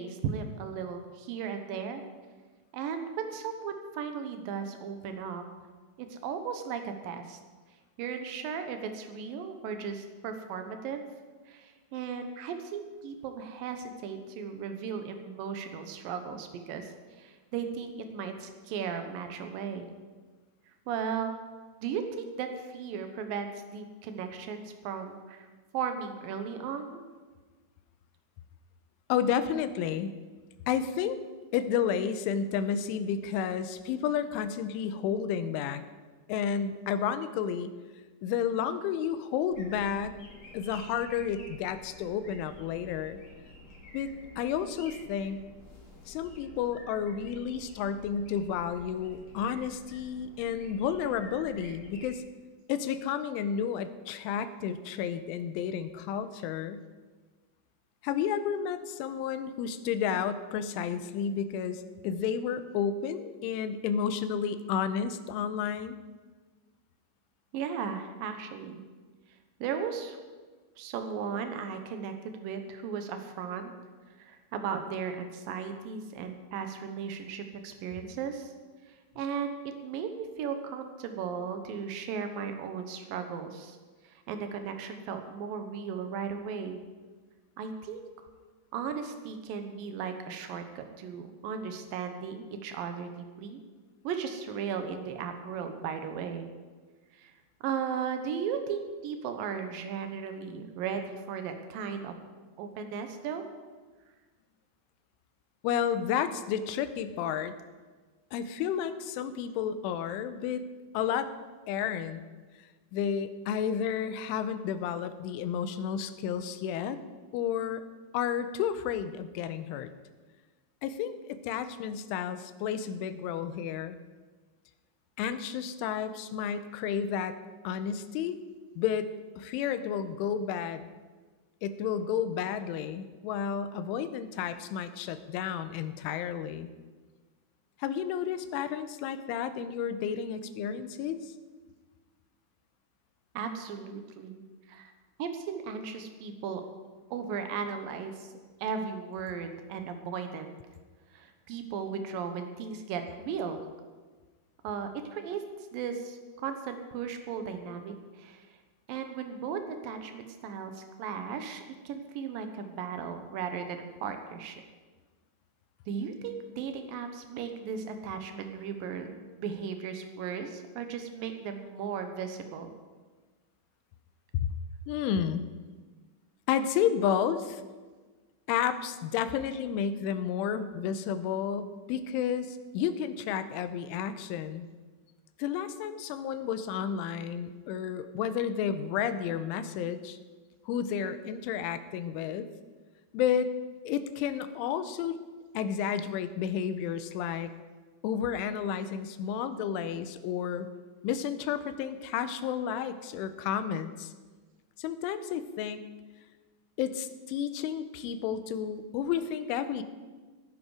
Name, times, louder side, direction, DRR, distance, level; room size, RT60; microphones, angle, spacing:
voice 1, 0.0-2.0 2.7-5.4 6.0-7.4 8.0-11.1 11.5-19.9 20.9-21.3 21.8-25.5 25.7-27.0 67.5-68.8 69.6-70.2 70.8-73.7 74.2-78.5 78.9-83.8 84.0-86.8 87.6-88.1 88.7-93.6 94.0-96.5 97.1-97.3 97.6-102.1 102.6-103.4 143.3-144.4 144.7-144.9 145.2-146.7 147.1-148.3 148.6-150.5 151.1-153.6 154.6-155.4 155.7-158.6 158.9-164.6 165.9-172.7, right 6 dB, 80° right, 7 dB, 2.0 m, -36 dB
voice 2, 29.1-30.1 30.7-31.2 31.5-35.8 36.3-37.7 38.2-40.2 40.5-43.2 43.9-44.1 44.4-45.4 46.1-52.2 52.7-56.8 58.0-66.0 105.6-107.5 108.3-110.7 110.9-111.3 111.7-112.2 112.9-117.0 117.3-117.8 118.1-119.9 120.8-124.0 125.2-127.4 127.6-128.4 128.8-130.9 131.6-136.7 137.8-141.3 174.3-174.5 174.9-175.4 176.5-177.6 178.5-184.7 185.4-190.2 190.7-192.5 193.1-193.5 193.9-195.2 195.5-197.5 198.0-200.7 201.0-204.1 204.8-205.9 206.8-209.8, left 8 dB, 85° left, 11 dB, 3.2 m, -31 dB
sound 1, 39.5-52.1, left 2 dB, 40° left, 3.0 m, -51 dB
17.5 x 10.5 x 4.9 m, 1.4 s
omnidirectional pair, 5.5 m